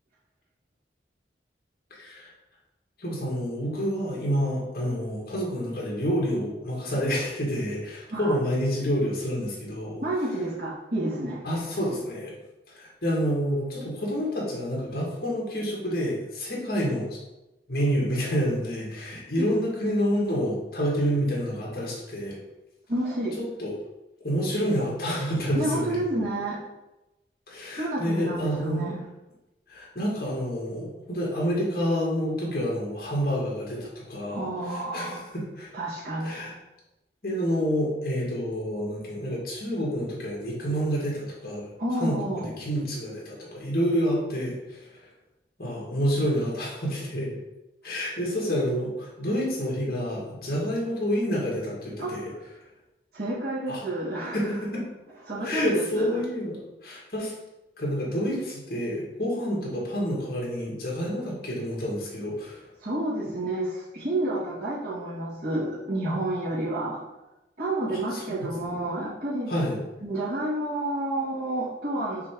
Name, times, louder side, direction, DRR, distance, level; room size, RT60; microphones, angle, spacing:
voice 1, 1.9-2.3 3.0-10.0 11.4-12.3 12.7-17.2 17.7-22.4 23.4-23.7 24.2-26.0 27.5-28.9 29.7-35.7 36.2-36.5 37.2-45.1 45.6-47.3 47.8-52.3 53.7-53.8 54.3-54.8 55.4-57.3 57.8-62.7 67.9-68.5 69.5-69.8, equal, 55° left, -4 dB, 2.0 m, -28 dB
voice 2, 10.0-11.4 19.4-19.5 22.9-23.3 25.5-26.6 27.8-29.0 34.3-35.2 35.7-36.5 41.8-42.5 52.0-52.1 53.1-54.4 55.3-56.1 62.8-67.0 67.6-69.5 70.0-72.3, right 1 dB, 65° right, -10 dB, 2.2 m, -29 dB
6.0 x 3.4 x 4.6 m, 0.99 s
head